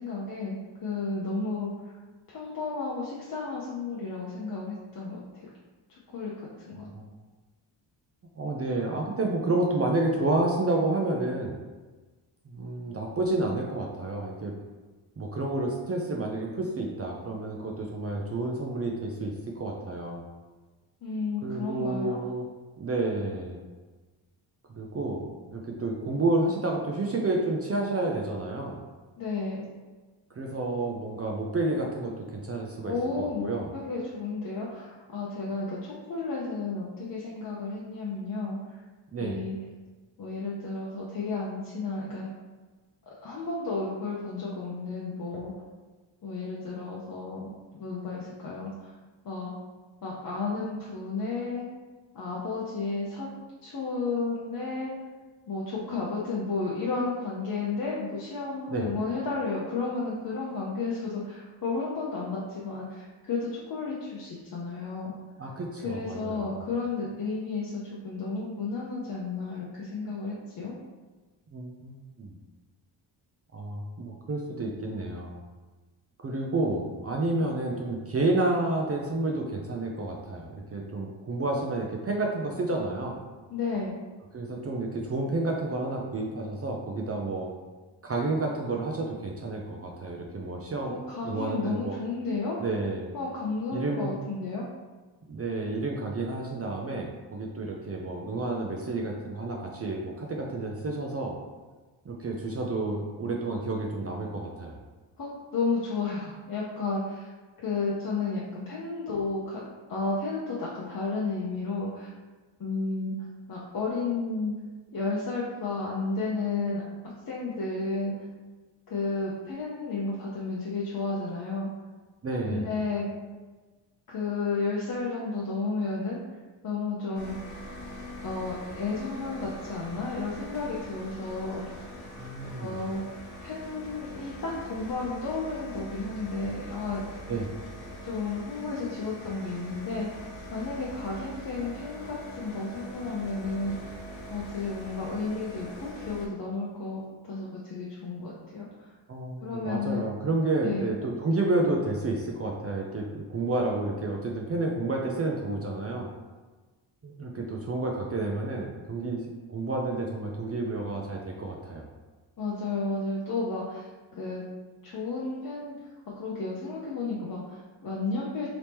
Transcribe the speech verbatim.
생각에 그 너무 평범하고 식상한 선물이라고 생각을 했던 것 같아요. 초콜릿 같은 건. 어 네. 아 근데 뭐 그런 것도 만약에 좋아하신다고 하면은 음 나쁘진 않을 것 같아요. 이게 뭐 그런 걸로 스트레스를 만약에 풀 수 있다 그러면 그것도 정말 좋은 선물이 될 수 있을 것 같아요. 음 그런가요? 그리고 네. 그리고 이렇게 또 공부를 하시다가 또 휴식을 좀 취하셔야 되잖아요. 네. 그래서 뭔가 목베개 같은 것도 괜찮을 수가 있을 것 오 같고요. 목베개 좋은데요. 아 제가 그 초콜릿은 어떻게 생각을 했냐면요. 네. 이 뭐 예를 들어서 되게 안 친한 그러니까 한 번도 얼굴 본 적 없는 뭐 뭐 예를 들어서 누가 있을까요? 어 막 아는 분의 아버지의 사촌의 뭐 조카 뭐 하여튼 뭐 이런 관계인데 뭐 "시험 네. 응원해 달래요." 그러면은 그런 관계에서도 얼굴 한 번도 안 봤지만 그래도 초콜릿 줄 수 있잖아요. 아 그쵸. 그래서 맞아요. 그런 느 의미에서 조금 '너무 무난하지 않나.' 이렇게 생각을 했지요. 음. 아 뭐 그럴 수도 있겠네요. 그리고 아니면은 좀 개인화된 선물도 괜찮을 것 같아요. 이렇게 좀 공부하시면 이렇게 펜 같은 거 쓰잖아요. 네. 그래서 좀 이렇게 좋은 펜 같은 걸 하나 구입하셔서 거기다 뭐 각인 같은 걸 하셔도 괜찮을 것 같아요. 이렇게 뭐 시험 어 각인 응원하는 너무 뭐 좋은데요? 네. 어 감동일 것 이름 같은데요? 네. 이름 각인하신 다음에 거기 또 이렇게 뭐 응원하는 메시지 같은 거 하나 같이 뭐 카드 같은 데 쓰셔서 이렇게 주셔도 오랫동안 기억에 좀 남을 것 같아요. 어 너무 좋아요. 약간 그 저는 약간 펜도 가 아 펜은 또 약간 다른 의미로 음 막 어린 열 살도 안 되는 학생들은 그 펜 이런 거 받으면 되게 좋아하잖아요. 네. 근데 그 열 살 정도 넘으면은 너무 좀 어 '애송만 같지 않나?' 이런 생각이 들어서 음. 어 펜이 딱 공부하면 떠오르는 거긴 한데 아 네. 좀 흥분해서 지웠던 게 있는데 만약에 각인된 펜 같은 거 선물하면은 어 되게 뭔가 의미도 있고 기억에도 남을 것 같아서 그거 되게 좋은 것 같아요. 어 그러면은 맞아요. 그런 게 네. 네 또 동기부여도 될 수 있을 것 같아요. 이렇게 공부하라고 이렇게 어쨌든 펜을 공부할 때 쓰는 도구잖아요. 이렇게 또 좋은 걸 갖게 되면은 동기 공부하는 데 정말 동기부여가 잘 될 것 같아요. 맞아요, 맞아요. 또 막 그 좋은 펜 아 그러게요. 생각해 보니까 막 만년필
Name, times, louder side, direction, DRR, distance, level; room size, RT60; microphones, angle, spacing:
voice 1, 0.0-2.0 2.3-5.5 5.9-6.9 21.0-22.2 29.2-29.6 32.8-38.8 39.2-39.6 40.2-42.3 43.2-45.5 46.2-48.9 49.2-49.5 50.0-51.7 52.1-53.3 53.6-55.0 55.5-65.1 65.8-70.7 83.5-84.0 90.9-92.6 93.1-94.7 105.2-107.3 107.6-109.6 109.9-112.1 112.6-113.1 113.5-114.5 114.9-118.1 118.9-121.7 122.5-123.1 124.1-126.2 126.6-127.3 128.2-131.8 132.4-133.0 133.4-137.0 138.0-140.2 140.5-143.9 144.3-148.9 149.4-150.0 150.6-150.9 162.4-163.9 164.2-164.4 164.8-165.7 166.2-168.5, left 3 dB, 45° left, -5 dB, 0.7 m, -32 dB
voice 2, 8.4-11.6 12.5-14.5 15.2-20.2 21.4-22.5 22.8-23.6 24.8-28.8 30.4-33.7 39.1-39.4 58.7-58.9 65.4-66.5 71.5-72.4 73.5-75.4 76.2-83.2 84.3-87.5 88.0-91.0 91.2-92.0 92.6-93.1 93.7-94.2 95.3-101.4 102.0-104.8 122.2-122.7 132.2-132.8 137.3-137.5 149.1-156.1 157.0-159.2 159.5-161.9, right 2 dB, 30° right, -1 dB, 0.5 m, -30 dB
sound 1, 127.2-146.3, equal, 90° left, 0.8 m, -43 dB
3.0 x 2.8 x 3.4 m, 1.3 s
cardioid pair, 70°, 48 cm